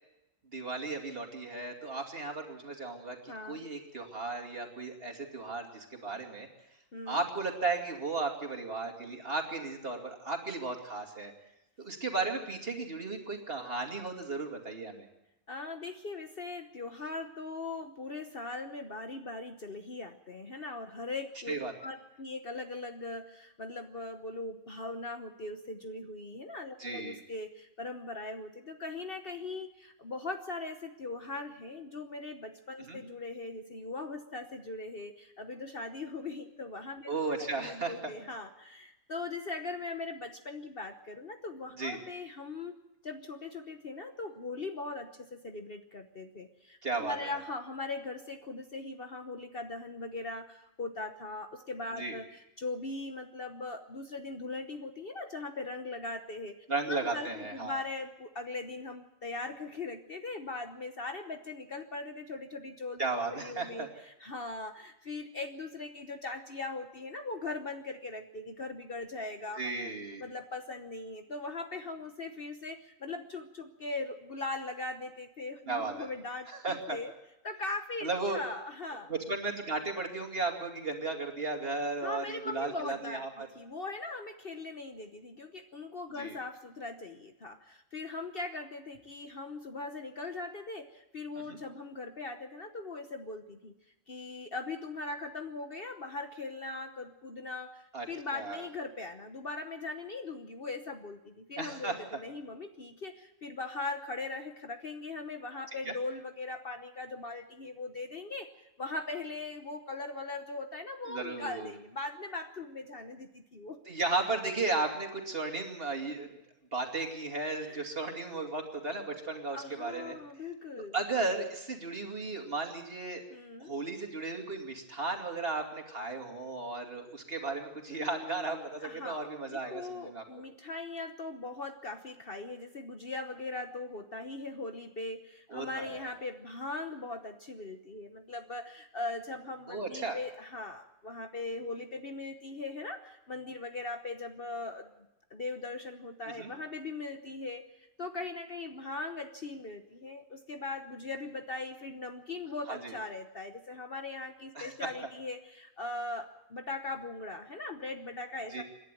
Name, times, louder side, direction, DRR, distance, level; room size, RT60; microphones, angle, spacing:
voice 1, 0.5-6.5 7.1-11.3 11.8-15.1 21.5-21.7 26.8-27.2 32.8-33.0 37.1-38.1 41.8-42.0 46.8-47.4 52.0-52.2 56.7-57.8 63.0-63.9 69.5-70.2 75.7-75.9 76.5-77.0 78.0-78.4 79.1-83.5 86.1-86.4 91.4-91.6 97.9-98.1 98.3-98.7 101.6-102.0 105.8-105.9 111.1-111.7 113.9-116.4 116.7-120.2 120.9-123.2 123.6-130.2 135.5-136.1 139.7-140.2 146.4-146.5 152.7-152.9 154.5-154.9 158.5-158.6, right 3 dB, 40° right, 2 dB, 2.7 m, -35 dB
voice 2, 3.3-3.7 6.9-7.2 15.5-21.5 21.8-37.1 37.4-42.8 43.0-56.5 56.9-63.0 63.3-69.9 70.2-77.1 77.4-79.1 82.0-93.7 94.1-108.5 108.8-113.8 117.6-117.9 119.5-121.0 123.3-123.8 127.9-144.9 145.3-158.6, left 3 dB, 45° left, 7 dB, 1.2 m, -40 dB
27.0 x 11.0 x 9.1 m, 0.93 s
omnidirectional pair, 1.5 m